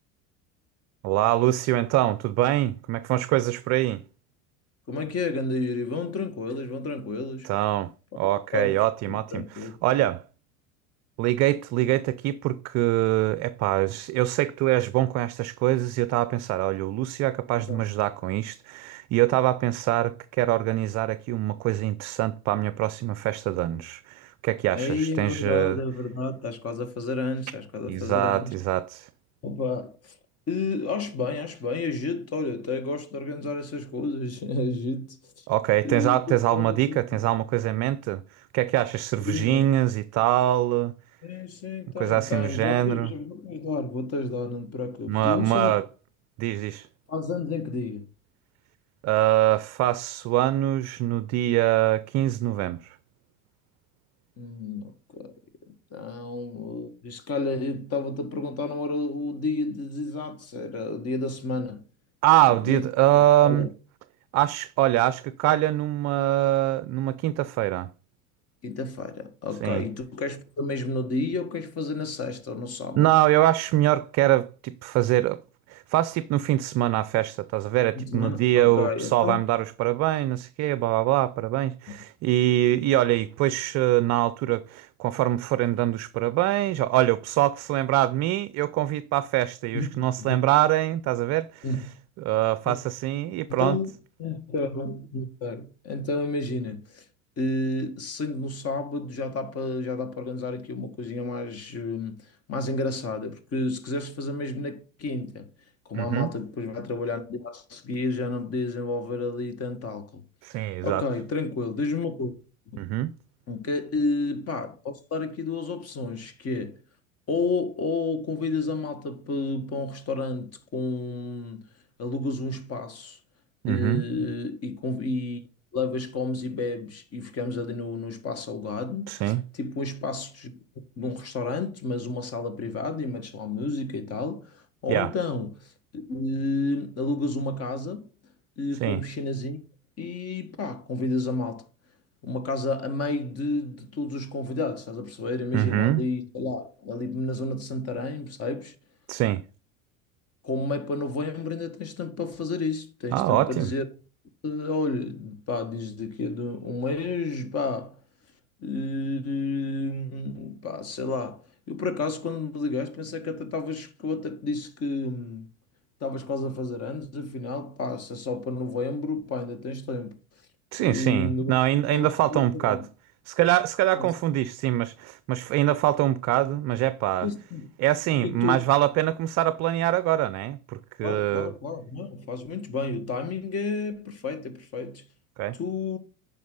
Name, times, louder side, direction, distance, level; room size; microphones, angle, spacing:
voice 1, 1.0-4.0 7.4-7.9 8.2-10.2 11.2-25.8 27.9-29.1 35.5-38.2 38.5-40.9 42.0-43.1 45.1-45.9 46.4-46.9 49.0-53.0 62.2-63.7 64.3-67.9 69.6-69.8 72.9-75.4 75.7-91.7 92.2-93.8 105.9-106.3 110.4-111.0 112.8-113.1 123.6-124.0 129.1-129.4 134.9-135.1 138.8-139.0 145.5-146.0 149.1-149.4 153.1-153.7 170.7-172.8 173.3-177.3 177.8-181.5 185.4-185.6, right 15 dB, 40° right, 0.5 m, -24 dB
voice 2, 4.9-7.5 8.5-9.8 17.7-17.9 24.8-28.5 29.4-30.1 30.5-35.4 35.8-37.0 39.2-39.7 41.2-45.8 47.1-48.1 54.4-55.3 55.7-61.8 62.6-62.9 63.4-63.7 68.6-73.1 77.9-79.4 81.9-82.0 89.7-90.4 91.6-91.8 92.7-92.8 93.5-93.9 94.2-97.0 97.4-105.5 105.9-110.2 110.8-112.3 113.5-116.8 117.3-121.6 122.0-123.2 123.7-125.4 125.7-138.1 138.6-139.6 140.0-141.7 142.2-148.7 150.4-153.9 154.4-157.9 158.6-161.4 161.7-165.5 166.0-170.2 170.8-171.5 171.9-172.9 173.9-174.1 177.2-177.7 178.2-178.6 181.0-185.0 185.6-186.0, left 3 dB, 35° left, 1.9 m, -31 dB
9.3 x 5.5 x 3.9 m
hypercardioid pair, 90°, 41 cm